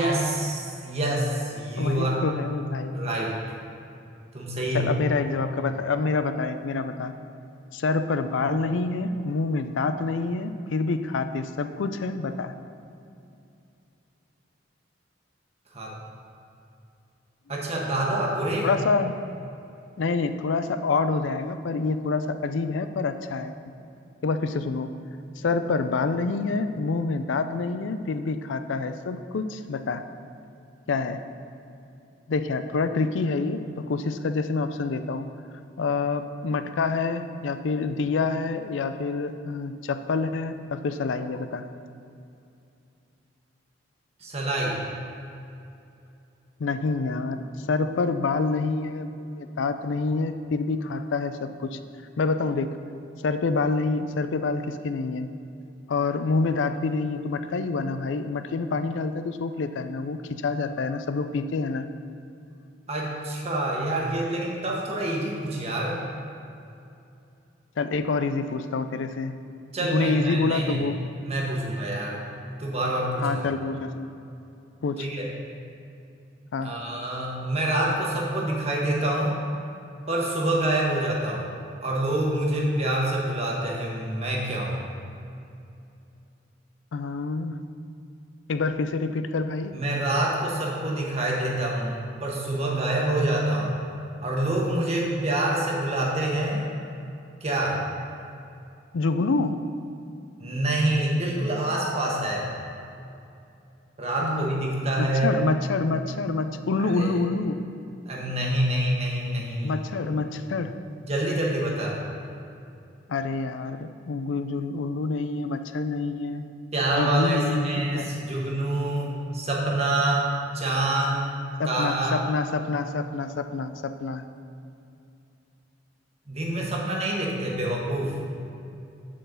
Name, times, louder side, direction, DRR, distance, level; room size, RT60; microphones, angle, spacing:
voice 1, 0.0-2.2 2.8-3.3 4.3-4.9 15.7-15.9 17.5-18.7 44.2-44.8 62.9-66.0 69.7-70.8 71.2-72.2 72.6-73.5 75.0-75.3 76.6-79.4 80.1-81.5 81.8-84.8 89.7-93.8 94.2-96.6 97.4-97.8 100.4-102.5 104.0-105.4 106.8-107.2 108.1-109.8 111.1-112.0 116.7-121.2 121.6-122.1 126.3-128.2, right 1 dB, 35° right, -2 dB, 1.3 m, -26 dB
voice 2, 1.8-3.2 4.7-7.1 7.7-12.5 18.6-19.2 20.0-23.5 24.2-24.9 25.4-30.0 30.9-31.2 32.3-35.3 35.8-41.7 46.6-51.8 52.2-52.7 53.2-55.3 55.9-61.9 67.8-69.4 69.9-71.1 73.2-74.1 74.8-75.1 76.5-76.8 86.9-87.6 88.5-89.7 98.9-99.6 104.2-104.7 105.0-107.6 109.6-110.7 113.1-116.5 116.9-118.2 121.6-124.2, left 4 dB, 85° left, 10 dB, 0.4 m, -27 dB
7.5 x 4.4 x 6.8 m, 2.6 s
head